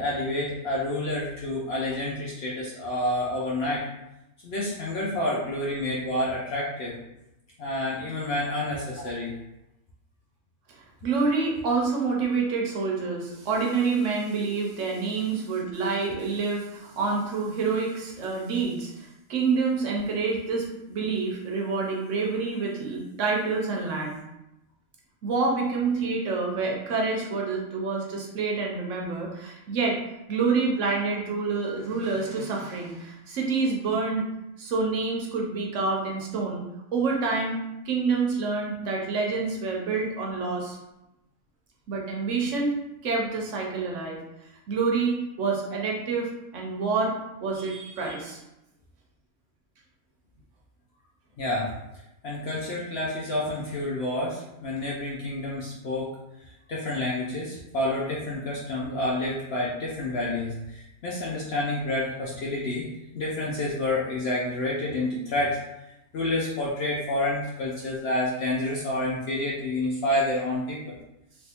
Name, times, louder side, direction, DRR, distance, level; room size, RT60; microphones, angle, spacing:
voice 1, 0.0-3.9 4.4-7.0 7.6-9.3 51.4-51.7 52.2-56.2 56.4-62.9 63.1-65.6 66.1-71.0, left 1 dB, 60° left, -5 dB, 0.7 m, -29 dB
voice 2, 10.7-24.2 25.2-30.0 30.3-34.2 34.6-36.6 36.9-40.8 41.9-42.7 43.0-44.2 44.7-47.1 47.4-48.4, right 4 dB, 65° right, -1 dB, 0.9 m, -27 dB
3.3 x 2.5 x 2.8 m, 0.91 s
omnidirectional pair, 1.5 m